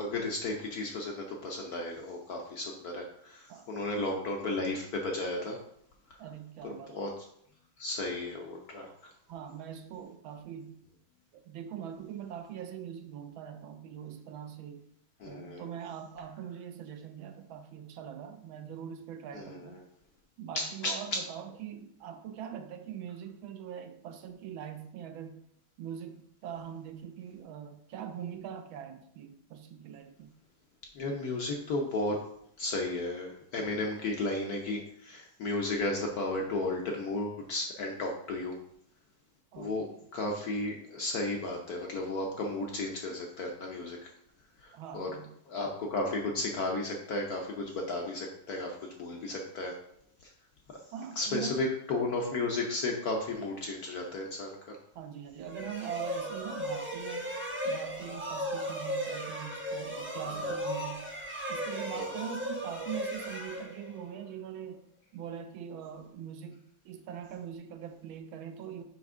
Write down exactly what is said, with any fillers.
अगर इस टाइप की चीज़ पसंद है तो पसंद आएगा, वो काफ़ी सुंदर है। उन्होंने लॉकडाउन पे लाइफ पे बचाया था, अरे क्या तो बात है। बहुत सही है वो ट्रैक। हाँ मैं इसको काफी देखूंगा, क्योंकि मैं काफी ऐसे म्यूजिक ढूंढता रहता हूँ कि जो इस तरह से हो। तो मैं आप आपने मुझे ये सजेशन दिया तो काफी अच्छा लगा, मैं जरूर इस पे ट्राई करूंगा। बाकी और बताओ कि आपको क्या लगता है कि म्यूजिक में जो है एक पर्सन की लाइफ में, अगर म्यूजिक का हम देखें कि अ, क्या भूमिका क्या है उसकी एक पर्सन की लाइफ में। यार म्यूजिक तो बहुत सही है। एमिनेम की एक लाइन है कि music has the power to alter moods and talk to you. वो ओके। काफी सही बात है, मतलब वो आपका मूड चेंज कर सकता है अपना म्यूजिक। हाँ और हाँ। आपको काफी कुछ सिखा भी सकता है, काफी कुछ बता भी सकता है, काफी कुछ बोल भी सकता है। हाँ even, specific tone of music से काफी मूड चेंज हो जाता है इंसान का। हाँ जी हाँ जी, अगर हम अ, ऐसे ही ना भारतीय भारतीय शास्त्रीय संगीत कहते हैं जिसको, क्लासिकल म्यूजिक, इसकी अगर बात करें तो काफ़ी ऐसे संगीतज्ञ भी हुए हैं जिन्होंने बोला कि म्यूजिक, इस तरह का म्यूजिक अगर प्ले करें तो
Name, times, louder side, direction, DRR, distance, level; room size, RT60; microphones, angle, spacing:
voice 1, 0.0-5.6 6.1-6.2 6.6-7.1 7.8-8.9 15.2-15.7 19.3-19.7 20.5-21.2 30.9-32.2 32.6-38.6 39.6-39.8 40.1-44.1 44.6-45.1 45.5-49.7 50.2-50.3 51.2-54.8 61.9-62.1, left 2 dB, 60° left, 1 dB, 1.0 m, -34 dB
voice 2, 3.5-4.1 6.2-7.1 8.8-9.0 9.3-10.8 11.3-14.9 15.2-19.8 20.4-25.4 25.8-30.3 39.5-40.1 44.7-45.3 50.9-51.7 54.9-57.3 57.6-61.1 61.5-64.9 65.1-68.8, right 8 dB, 75° right, 7 dB, 1.4 m, -42 dB
sound 1, 55.5-64.2, equal, 10° right, 0.5 m, -36 dB
5.9 x 5.2 x 3.7 m, 0.71 s
omnidirectional pair, 2.3 m